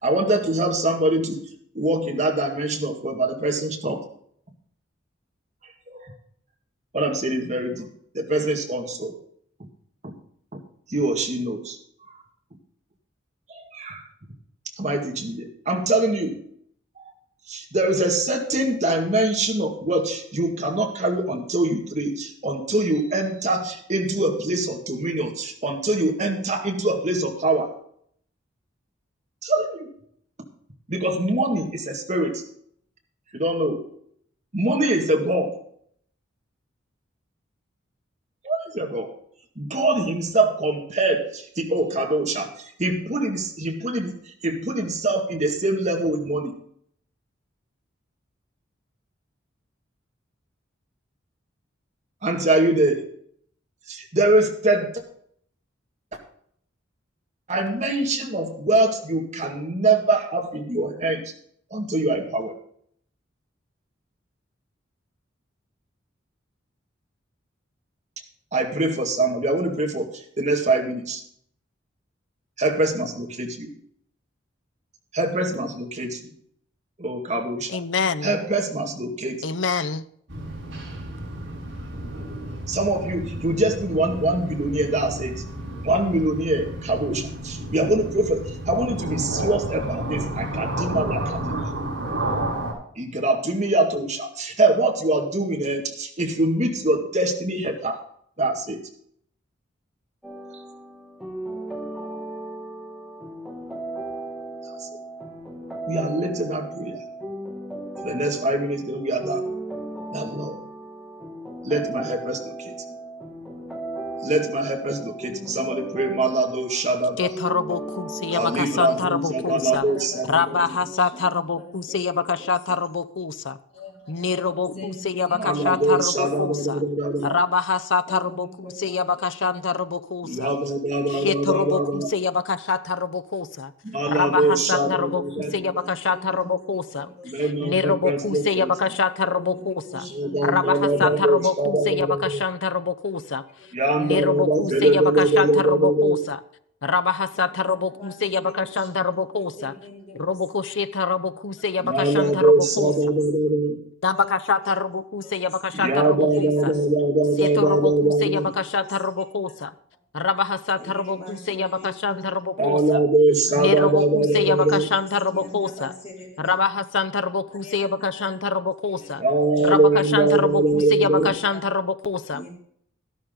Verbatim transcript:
I wanted to help somebody to walk in that dimension of God, but the person stopped. What I'm saying is very deep. The person is on so. He or she knows. Am I teaching you? I'm telling you, there is a certain dimension of what you cannot carry until you pray, until you enter into a place of dominion, until you enter into a place of power. I'm telling you. Because money is a spirit. If you don't know, money is a God. What is a God? God himself compared the oh Kadosha. He put him, he put him, he put himself in the same level with money. Auntie, are you there? There is the dimension of wealth you can never have in your hands until you are empowered. I pray for somebody. I want to pray for the next five minutes. Helpers must locate you. Helpers must locate you. Oh, Kabosha. Amen. Helpers must locate you. Amen. Some of you, you just need one, one millionaire, that's it. One millionaire, Kabosha. We are going to pray for it. I want you to be serious about this. Akadima Rakadima. Hey, what you are doing, eh, if you meet your destiny helper, that's it. That's it. We are lifting that prayer. For the next five minutes, then we are done. Now, Lord, let my helpers locate me. Let my helpers locate me. Somebody pray. Malado Shadaba. Ketarabokusa Yabakasan Tarabokusa. Rabahasa Tarabokusa Yabakasha Tarabokusa. Nirobokuse Yabakasha Tarabokusa. Rabahasa Tarabokuse Yabakashan Tarabokusa. Shetarabokuse Yabakasha Tarabokusa. Rabahasa Tarabokuse Yabakasha Tarabokusa. Nirobokuse Yabakasha Tarabokusa. Rabahasa Tarabokuse Yabakashan Tarabokusa. Nirobokuse Yabakasha Tarabokusa. Rabahasa Tarabokuse Yabakashan Tarabokusa. Robokosheta Robokuse Yabakashan Tarabokusa. Nabakashata Robokuse Yabakashata Robokusa. Seto Robokuse Yabakashata Robokusa. Rabahasata Robokuse Yabakashanta Robokusa. Nerobokuse Yabakashanta Robokusa. Rabahasanta Robokuse Yabakashanta Robokusa. Rabakashanta Robokuse Yabakashanta Robokusa.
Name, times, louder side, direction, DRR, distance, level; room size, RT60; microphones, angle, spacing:
voice 1, 0.0-1.4 1.7-4.0 5.9-6.1 6.9-7.9 8.1-9.1 10.0-10.1 10.5-10.6 10.9-11.8 13.5-14.0 14.8-16.4 17.0-17.1 17.5-27.7 29.4-29.9 30.9-32.4 33.3-33.8 34.5-35.5 38.4-39.1 39.6-42.5 42.8-44.1 44.4-46.5 52.2-53.0 53.9-54.9 57.5-61.2 61.7-62.5 68.5-70.1 70.4-71.2 72.6-73.7 75.1-76.2 77.0-77.8 78.2-79.4 82.7-85.3 85.8-91.4 93.0-98.0 98.4-98.8 105.9-107.0 108.0-109.5 110.1-110.6 111.6-112.7 114.2-117.3 118.3-120.8 125.3-127.3 130.2-132.1 133.8-135.5 137.3-138.7 140.1-142.4 143.7-146.2 151.8-153.8 155.7-158.5 162.6-164.9 169.2-171.3, right 2 dB, 35° right, 2 dB, 2.0 m, -23 dB
voice 2, 77.7-78.4 79.4-80.1 117.2-119.8 120.3-123.6 124.1-126.8 127.2-130.5 131.1-133.7 134.1-135.2 135.5-137.1 137.6-140.0 140.4-143.5 144.0-146.4 146.8-149.7 150.2-152.9 154.0-156.7 157.4-159.7 160.1-163.0 163.6-165.9 166.4-169.2 169.6-172.4, left 5 dB, 75° left, 13 dB, 0.7 m, -25 dB
sound 1, 80.3-92.7, right 1 dB, 80° right, 6.4 m, -31 dB
sound 2, 100.2-119.8, right 2 dB, ahead, 1.8 m, -36 dB
voice 3, 118.3-119.0 119.6-122.5 122.7-122.9 123.7-127.4 128.1-129.8 130.4-130.5 131.0-131.3 132.2-132.3 134.1-137.6 138.2-139.0 139.2-141.5 143.8-143.9 145.7-145.8 147.3-149.3 149.6-150.4 151.6-151.7 152.6-153.0 154.0-154.7 155.2-155.6 156.2-156.8 157.2-157.3 158.2-159.2 160.8-162.3 163.4-163.9 164.2-166.7 167.5-168.4 168.8-169.2 169.5-169.7 170.2-170.9 171.5-171.6 172.3-172.5, left 1 dB, 35° left, -5 dB, 5.1 m, -42 dB
13.0 x 12.5 x 3.8 m, 0.64 s
head